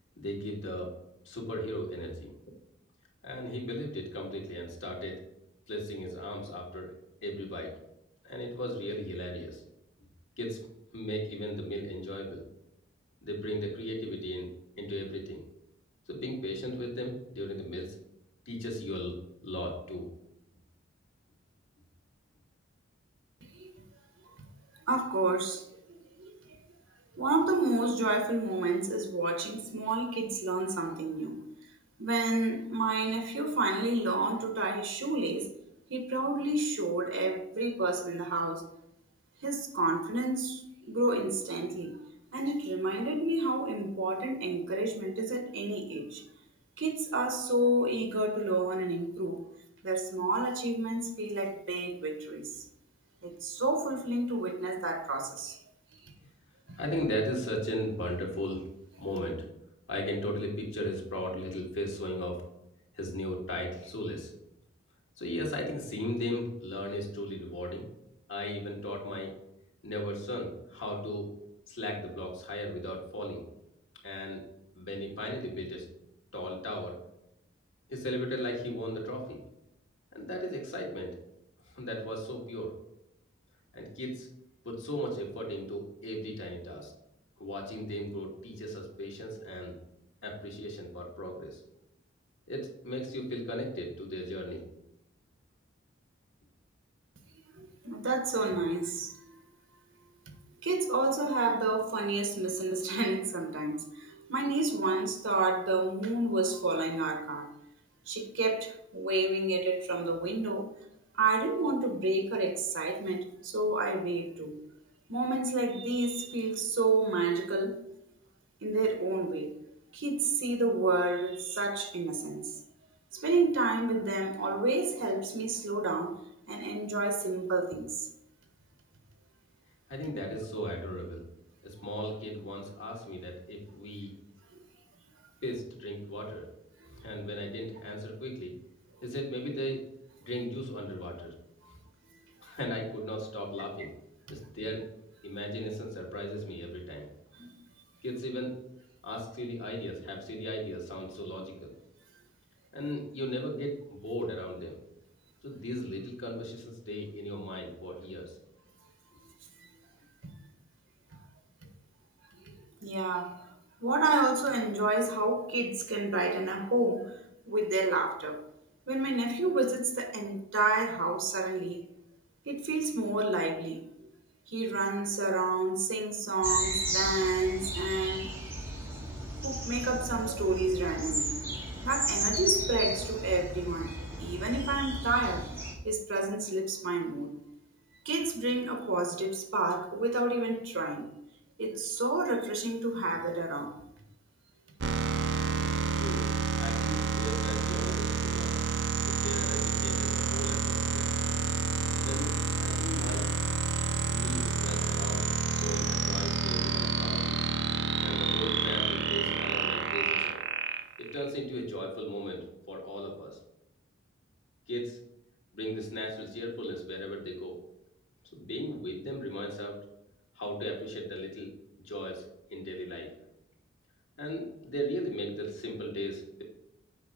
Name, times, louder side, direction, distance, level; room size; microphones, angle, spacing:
voice 1, 0.2-0.9 1.3-2.3 3.2-5.2 5.7-6.9 7.2-7.7 8.2-9.6 10.4-10.6 10.9-12.5 13.2-14.5 14.8-15.4 16.1-17.9 18.5-19.2 19.4-20.1 56.8-58.6 59.0-59.4 59.9-62.4 62.9-64.3 65.2-67.9 68.3-69.3 69.8-71.3 71.7-73.4 74.0-74.4 74.7-75.8 76.3-76.9 77.9-79.4 80.1-81.1 81.7-82.7 83.7-84.3 84.6-86.9 87.4-89.8 90.2-91.6 92.5-94.6 129.9-131.2 131.6-134.1 135.4-136.5 137.0-138.5 139.0-139.8 140.2-141.3 142.4-143.9 144.3-144.8 145.2-147.1 148.0-148.5 149.0-151.7 152.7-154.8 155.4-158.2 195.9-196.3 196.6-198.6 199.1-201.1 202.0-203.3 204.1-207.5 208.0-210.4 211.0-213.4 214.7-215.0 215.5-217.6 218.3-219.8 220.4-221.5 221.8-223.1 224.2-226.4, equal, 85° left, 2.5 m, -37 dB
voice 2, 24.9-26.3 27.1-31.4 32.0-35.5 35.9-38.7 39.4-40.6 40.9-42.0 42.3-46.2 46.8-49.4 49.8-52.6 53.2-55.6 97.6-99.1 100.6-107.5 108.1-110.7 111.1-114.6 115.1-117.8 118.6-119.5 119.9-122.5 123.1-126.2 126.5-128.0 147.4-147.5 162.8-163.4 163.8-167.1 167.5-168.4 168.9-171.8 172.5-173.8 174.5-178.3 179.4-181.3 181.8-185.5 185.8-187.3 188.0-191.1 191.6-193.7, right 2 dB, 85° right, 1.4 m, -30 dB
sound 1, 176.4-185.7, right 1 dB, 15° right, 2.4 m, -34 dB
sound 2, 194.8-211.3, right 5 dB, 65° right, 0.6 m, -29 dB
8.1 x 5.4 x 3.8 m
head